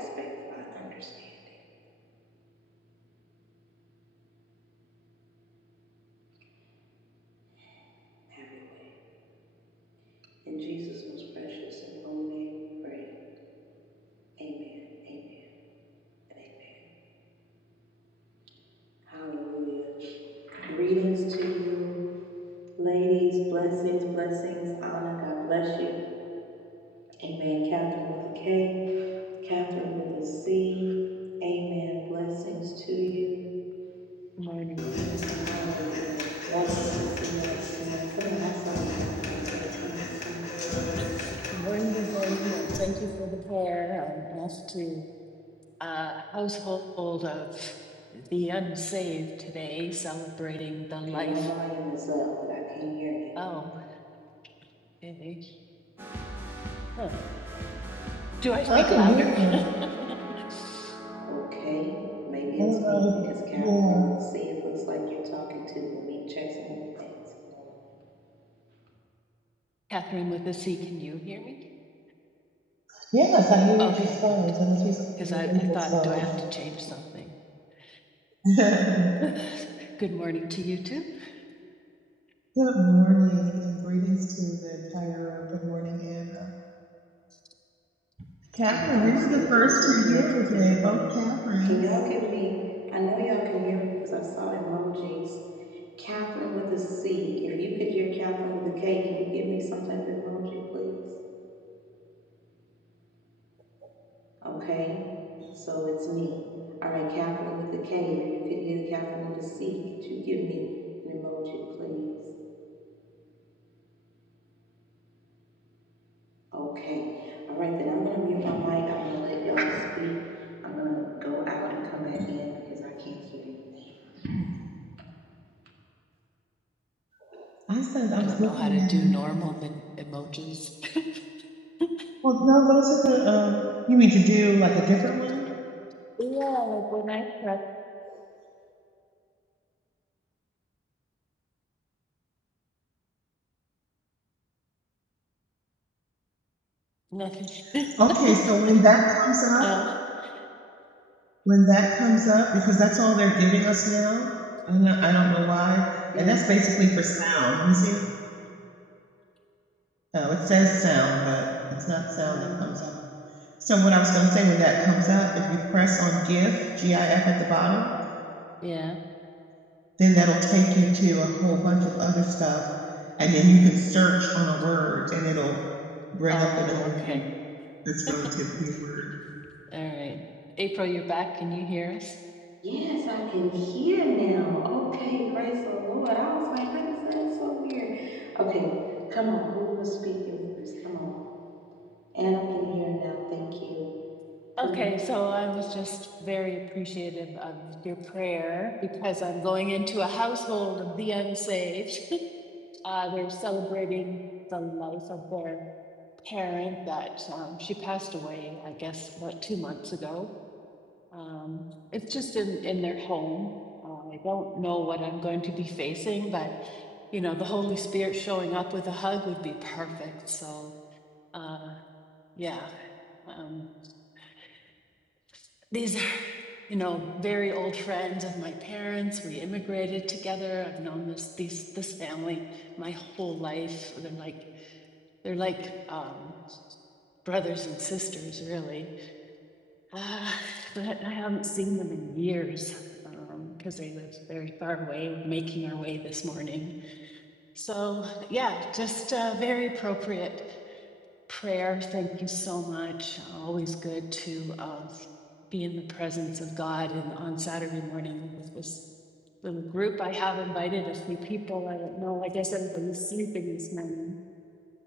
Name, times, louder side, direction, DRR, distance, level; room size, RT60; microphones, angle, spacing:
voice 1, 0.0-1.3 7.6-7.8 8.3-8.9 10.5-13.1 14.4-14.8 15.0-15.4 16.3-16.8 19.1-20.2 20.5-22.0 22.8-26.0 27.2-31.0 31.4-33.4 35.4-40.8 51.1-53.3 61.2-62.0 62.3-67.8 88.7-89.7 90.0-90.2 90.5-91.1 91.6-92.6 92.9-95.4 96.0-101.1 104.4-105.0 105.6-106.4 106.8-110.6 111.0-112.2 116.5-120.2 120.6-124.4 182.6-188.7 189.1-191.2 192.1-193.9 194.6-194.8, equal, 65° right, -2 dB, 2.3 m, -30 dB
voice 2, 34.4-35.6 41.0-45.1 45.8-47.7 48.1-51.5 53.4-53.8 55.0-55.6 57.0-57.1 58.4-59.6 60.1-61.0 69.9-71.6 73.8-74.4 75.2-77.4 77.8-78.0 79.2-81.4 128.2-131.2 131.8-132.1 136.2-137.6 147.1-147.9 149.6-149.9 150.2-150.4 156.1-156.4 162.2-162.6 168.6-169.0 176.3-177.2 178.1-178.2 179.7-180.2 180.6-182.2 194.6-198.7 199.0-202.2 202.8-204.2 204.5-205.6 206.2-210.3 211.1-211.6 211.9-213.5 213.8-216.8 217.1-220.7 221.3-221.8 222.4-222.9 223.2-223.7 224.2-224.6 225.3-225.4 225.7-226.4 226.7-234.8 235.2-236.6 237.3-239.1 239.9-247.2 247.6-250.8 251.3-255.1 255.5-258.8 259.4-264.1, equal, 5° left, 4 dB, 0.5 m, -32 dB
Human voice / Acoustic guitar, 34.8-42.8, left 1 dB, 45° left, 1.9 m, -34 dB
sound 1, 56.0-64.1, right 1 dB, 15° right, 1.2 m, -40 dB
voice 3, 58.7-59.7 62.6-64.1 72.9-76.3 78.4-79.2 82.6-86.5 88.5-91.8 127.3-129.4 132.2-135.5 138.1-138.2 148.0-149.7 151.5-154.3 154.7-155.9 156.2-158.0 160.1-162.9 163.6-167.9 170.0-172.7 173.2-175.6 176.1-177.3 177.8-179.1, right 1 dB, 35° right, 0 dB, 0.7 m, -22 dB
12.0 x 8.3 x 7.7 m, 2.7 s
head